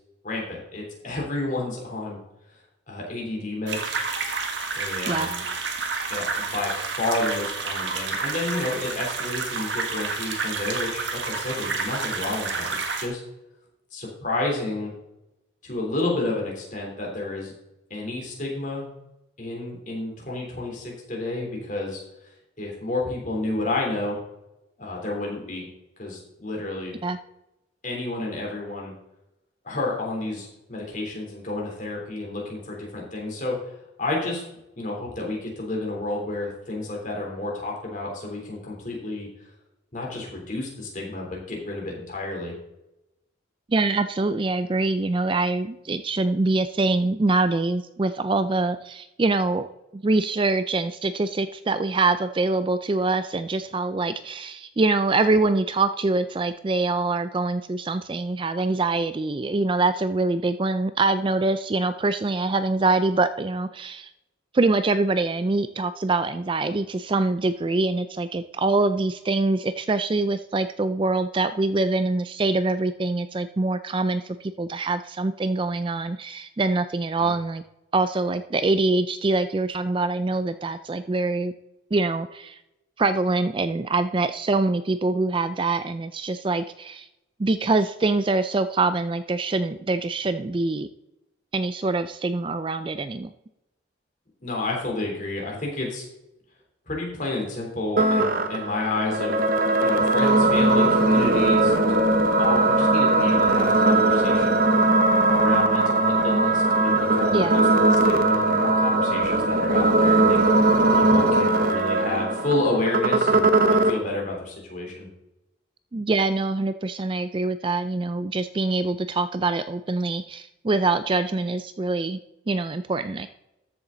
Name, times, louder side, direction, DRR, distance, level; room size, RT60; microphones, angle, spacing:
voice 1, 0.2-2.2 2.9-3.9 4.8-5.4 6.1-12.7 13.0-13.2 13.9-14.9 15.6-17.5 17.9-18.9 19.4-22.0 22.6-24.2 24.8-25.7 26.0-26.9 27.8-28.9 29.6-33.6 34.0-34.4 34.8-39.3 39.9-42.5 77.2-77.3 94.4-96.0 96.9-101.7 102.4-104.6 105.3-115.1, left 2 dB, 40° left, -2 dB, 3.3 m, -30 dB
sound 1, 3.7-13.1, right 4 dB, 65° right, 1.6 m, -29 dB
voice 2, 43.7-49.7 49.9-64.1 64.5-77.6 77.9-81.5 81.9-82.6 83.0-87.1 87.4-90.9 91.5-93.3 107.3-107.6 115.9-122.2 122.5-123.3, right 3 dB, 25° right, 11 dB, 0.3 m, -24 dB
sound 2, 98.0-114.0, right 2 dB, 45° right, 1.0 m, -20 dB
13.5 x 7.1 x 3.9 m, 0.90 s
head